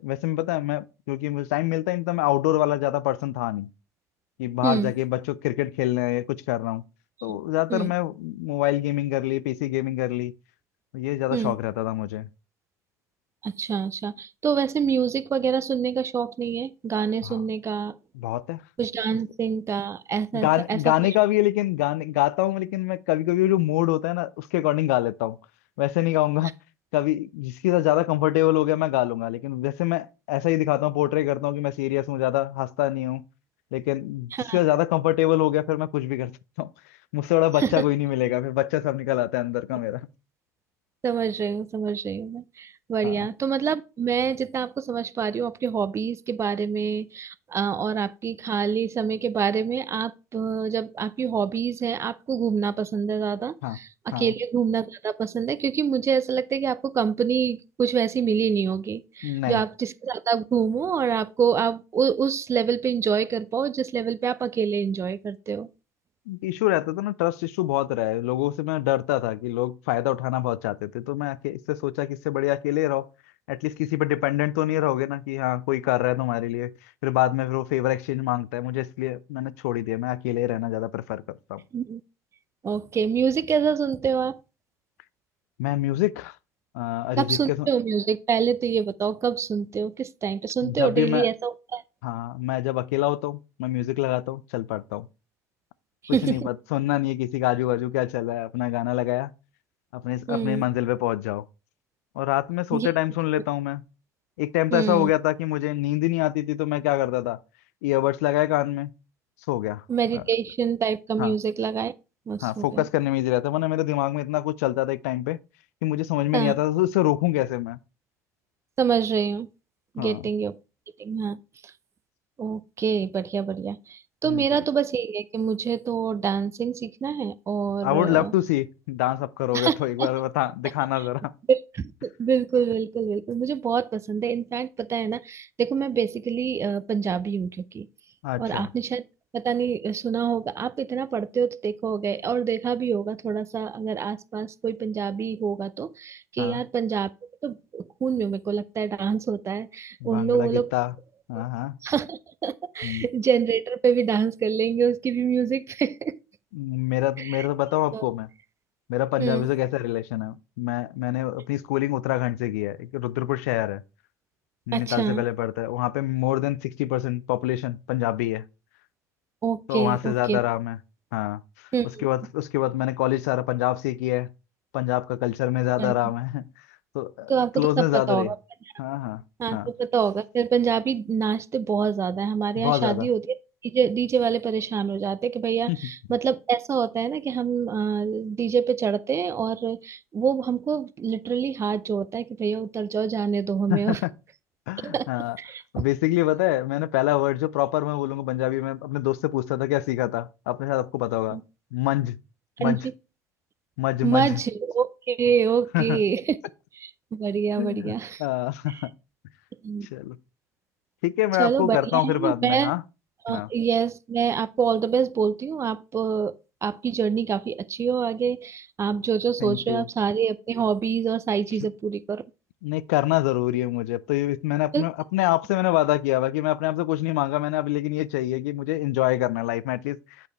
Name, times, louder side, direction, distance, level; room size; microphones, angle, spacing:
voice 1, 0.0-3.7 4.4-6.8 7.2-10.3 10.9-12.3 17.2-17.4 18.1-18.6 20.3-25.4 25.8-26.6 26.9-33.2 33.7-36.3 36.6-36.7 37.1-40.0 43.0-43.1 53.6-53.8 54.1-54.3 59.2-59.6 66.3-73.1 73.5-76.7 77.0-81.6 85.6-86.3 86.7-87.7 90.6-91.3 92.0-95.1 96.2-99.3 99.9-101.4 102.2-103.8 104.4-107.4 107.8-108.9 109.5-109.8 110.1-110.2 111.2-111.3 112.4-115.4 115.8-117.8 120.0-120.2 124.2-124.4 127.8-131.3 138.2-138.7 146.4-146.6 150.0-150.9 151.3-151.7 152.8-153.0 156.5-158.3 158.9-163.8 164.7-168.4 169.7-170.8 171.1-171.4 172.0-174.3 174.7-176.4 176.9-177.3 177.6-178.3 178.8-179.2 179.5-179.7 182.6-183.1 185.7-185.8 193.7-194.0 194.7-195.4 195.7-201.4 201.7-202.2 202.6-202.8 203.8-204.4 205.7-206.0 207.6-207.9 208.2-208.9 209.9-210.2 211.0-212.8 213.3-213.5 219.4-219.9 222.6-230.0, left 17 dB, 75° left, 0.4 m, -25 dB
voice 2, 13.4-18.0 18.8-21.2 34.3-34.6 37.5-37.8 41.0-65.7 81.7-82.0 82.6-84.4 87.1-91.8 96.0-96.5 100.3-100.6 102.7-102.9 103.3-103.4 104.7-105.1 109.9-111.9 112.3-112.9 116.3-116.5 118.8-119.5 119.9-120.6 121.0-121.4 121.6-121.7 122.4-128.3 129.5-130.1 130.9-131.1 131.5-137.9 138.4-139.0 139.3-147.1 147.4-150.7 151.3-151.4 151.8-156.2 157.2-157.5 157.9-158.0 159.2-159.5 164.7-165.2 169.4-170.4 171.7-172.1 175.8-175.9 177.3-178.4 179.4-183.3 183.6-194.0 194.8-195.1 195.4-195.9 201.3-201.4 202.6-202.8 204.0-206.4 206.7-208.2 208.7-208.8 209.6-209.9 211.4-212.7 213.2-222.2 224.7-224.8, right 7 dB, 35° right, 0.6 m, -26 dB
8.4 x 5.0 x 4.4 m
hypercardioid pair, 60°, 8 cm